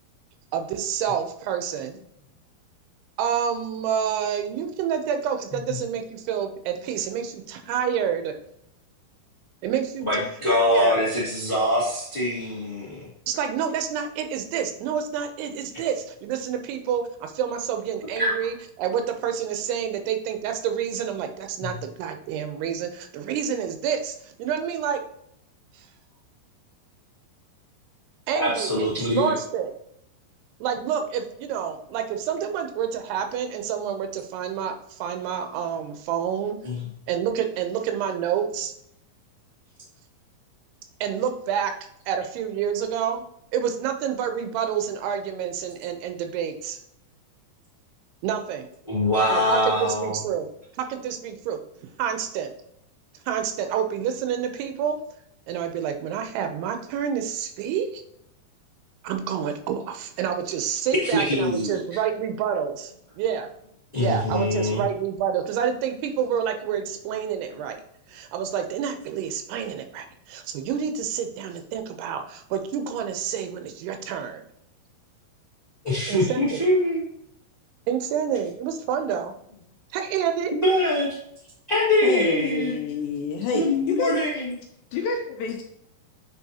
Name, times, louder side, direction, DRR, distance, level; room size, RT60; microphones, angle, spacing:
voice 1, 0.5-2.0 3.2-8.3 9.6-10.1 10.6-11.2 13.3-25.0 25.8-25.9 28.3-29.8 30.6-36.6 37.1-38.7 41.0-41.7 42.1-43.2 43.5-46.8 48.2-48.7 49.3-50.5 50.8-51.6 52.0-52.5 53.3-55.0 55.5-58.0 59.0-63.5 64.0-67.8 68.1-74.5 76.1-76.7 77.9-79.3 79.9-80.5, right 8 dB, 90° right, 6 dB, 2.8 m, -28 dB
voice 2, 10.0-13.1 18.2-18.3 28.3-29.3 36.6-36.8 48.9-50.2 61.0-61.8 63.9-64.8 75.8-77.1 80.5-81.2 81.7-82.8 83.5-84.5, left 1 dB, 65° left, -7 dB, 0.5 m, -23 dB
voice 3, 82.0-84.2 84.9-85.6, left 4 dB, 80° left, 3 dB, 2.1 m, -27 dB
8.6 x 4.3 x 2.8 m, 0.73 s
omnidirectional pair, 4.5 m